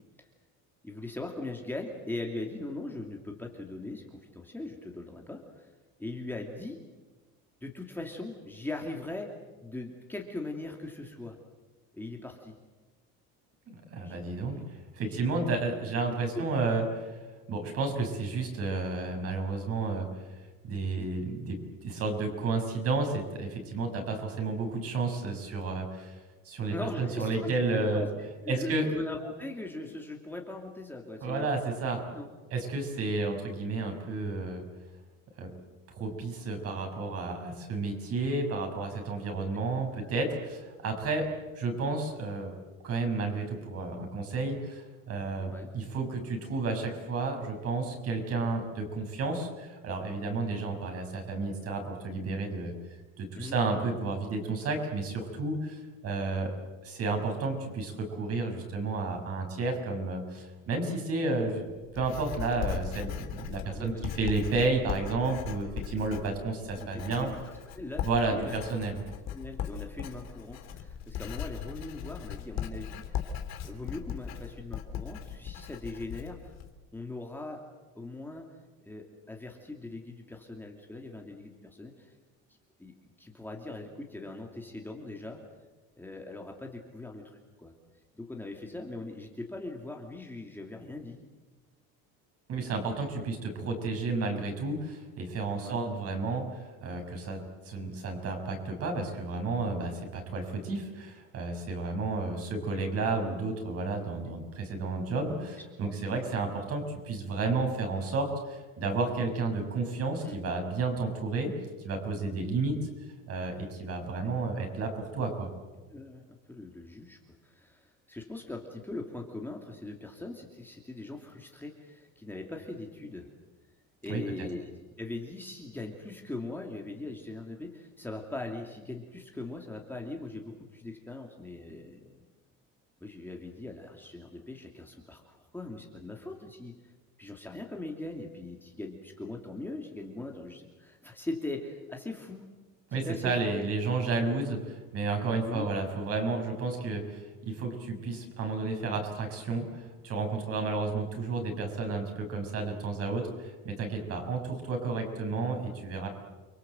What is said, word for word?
Il voulait savoir combien je gagne et elle lui a dit non, non, je ne peux pas te donner, c'est confidentiel, je ne te donnerai pas. Et il lui a dit, de toute façon, j'y arriverai de quelque manière que ce soit. Et il est parti. Ah bah dis donc, effectivement, j'ai l'impression, euh, bon, je pense que c'est juste euh, malheureusement euh, des, des, des sortes de coïncidences et effectivement, tu n'as pas forcément beaucoup de chance sur, euh, sur les non, personnes sur lesquelles... Euh, est-ce que... Je peux l'inventer que je ne pourrais pas inventer ça. Quoi. Voilà, c'est ça. Est-ce que c'est, entre guillemets, un peu euh, euh, propice par rapport à, à ce métier, par rapport à cet environnement, peut-être. Après, je pense... Euh, quand même, malgré tout, pour un conseil, euh, ouais. il faut que tu trouves à chaque fois, je pense, quelqu'un de confiance. Alors évidemment, déjà, on parlait à sa famille, et cetera, pour te libérer de, de tout ça un peu, pouvoir vider ton sac, mais surtout, euh, c'est important que tu puisses recourir justement à, à un tiers, comme euh, même si c'est, euh, peu importe là, euh, cette, la personne qui fait les payes, par exemple, ou effectivement le patron, si ça se passe bien, là, voilà, du personnel. On a fait une main courante. Parce qu'à un moment, elle est revenue me voir, elle m'a dit, à mon avis, il vaut mieux qu'on fasse une main courante, si ça dégénère, on aura au moins euh, averti le délégué du personnel. Parce que là, il y avait un délégué du personnel qui, qui pourra dire, écoute, il y avait un antécédent déjà, euh, elle n'aura pas découvert le truc. Quoi. Donc on avait fait ça, mais je n'étais pas allé le voir, lui, je n'avais rien dit. Oui, c'est important que tu puisses te protéger malgré tout et faire en sorte vraiment euh, que ça, ça ne t'impacte pas parce que vraiment, euh, bah, c'est pas toi le fautif, euh, c'est vraiment euh, ce collègue-là ou d'autres voilà, dans, dans le précédent job. Donc c'est vrai que c'est important que tu puisses vraiment faire en sorte d'avoir quelqu'un de confiance qui va bien t'entourer, qui va poser des limites euh, et qui va vraiment être là pour toi, quoi. Un peu le, le juge, quoi. Parce que je pense qu'un petit peu le point commun entre ces deux personnes, c'était que c'était des gens frustrés qui n'avaient pas fait d'études. Et oui, il avait dit, s'il gagne plus que moi, il avait dit à la gestionnaire de paie, ça va pas aller. S'il gagne plus que moi, ça va pas aller. Moi, j'ai beaucoup plus d'expérience. Mais euh, moi, je lui avais dit à la gestionnaire de paie, chacun son parcours. Quoi, mais c'est pas de ma faute. Si... Puis j'en sais rien comment il gagne. Et puis s'il gagne plus que moi, tant mieux. S'il gagne moins, tant mieux. Enfin, c'était assez fou. Oui, c'est ça, les, les gens jalousent. Mais encore une fois, voilà, faut vraiment, je pense qu'il faut que tu puisses à un moment donné faire abstraction. Tu rencontreras malheureusement toujours des personnes un petit peu comme ça de temps à autre, mais t'inquiète pas, entoure-toi correctement et tu verras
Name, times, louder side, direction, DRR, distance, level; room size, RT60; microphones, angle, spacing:
voice 1, 0.8-5.7 6.0-6.8 7.6-9.3 9.6-11.4 11.9-12.6 14.0-14.7 15.0-15.5 15.9-16.0 16.3-16.4 21.0-21.1 26.7-28.1 28.4-31.5 32.1-32.3 45.4-45.7 53.4-53.6 63.3-64.0 66.8-68.6 69.3-73.2 73.6-76.4 76.9-77.6 77.9-78.4 78.8-82.1 82.8-85.4 86.0-87.3 87.6-87.7 88.2-91.2 92.5-93.0 95.5-95.8 105.6-106.2 110.2-110.3 114.2-114.3 115.9-116.2 116.5-123.3 124.0-124.7 125.0-132.3 133.0-136.9 137.2-142.4 143.1-143.4 145.4-145.7, left 2 dB, 5° left, 1 dB, 2.7 m, -40 dB
voice 2, 13.7-14.6 14.9-17.2 17.5-20.1 20.6-28.0 28.5-28.9 31.2-32.1 32.5-34.6 35.4-35.5 35.9-41.3 41.5-42.5 42.8-52.7 53.2-56.5 56.8-67.3 68.0-69.0 92.5-111.5 111.8-112.8 113.3-115.5 124.1-124.2 142.9-156.1, right 3 dB, 45° right, 4 dB, 6.5 m, -32 dB
Writing, 61.3-76.7, left 8 dB, 50° left, 3.1 m, -38 dB
30.0 x 23.0 x 7.9 m, 1.2 s
cardioid pair, 145°, 33 cm